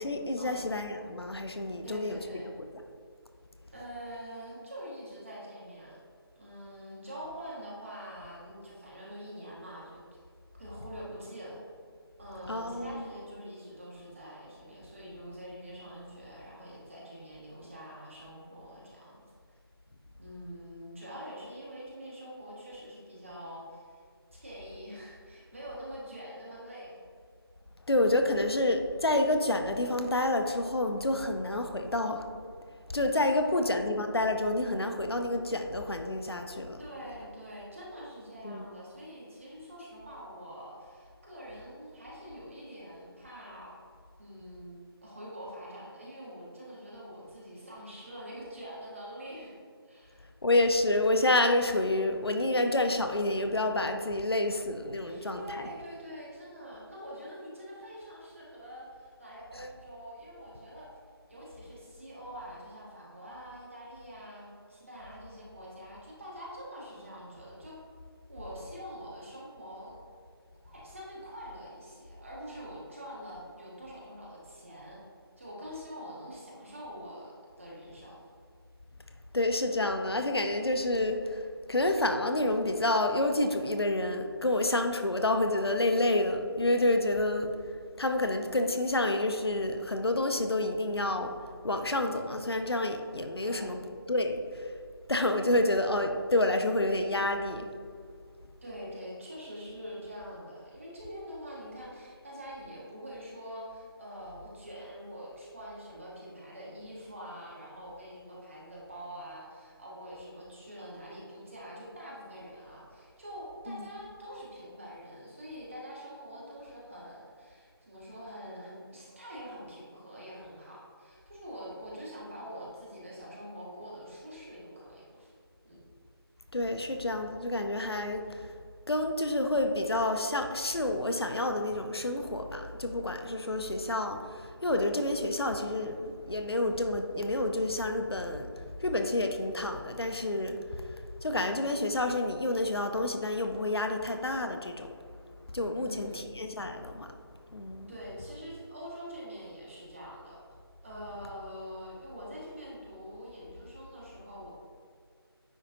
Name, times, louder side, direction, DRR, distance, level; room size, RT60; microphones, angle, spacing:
voice 1, 0.0-2.2 2.6-2.7 12.5-13.1 27.9-32.2 32.9-36.8 38.4-38.6 50.4-55.7 59.5-59.7 79.3-91.3 91.6-93.8 94.1-94.7 95.1-97.7 113.7-113.8 126.5-128.6 128.9-144.9 145.5-147.1 147.5-147.9, left 1 dB, 75° left, 5 dB, 0.7 m, -29 dB
voice 2, 1.8-2.5 3.7-6.0 6.4-10.0 10.6-11.6 12.2-19.6 20.2-24.0 24.3-27.0 33.3-33.9 36.8-43.8 44.2-49.6 49.8-50.3 55.0-61.0 61.3-67.8 68.3-70.0 70.6-75.0 75.4-78.2 93.4-93.7 98.6-125.3 125.6-125.8 145.7-146.2 147.9-150.4 150.8-154.5, equal, 30° right, -5 dB, 1.4 m, -45 dB
9.6 x 4.1 x 2.7 m, 2.2 s
figure-of-eight pair, 165°, 13 cm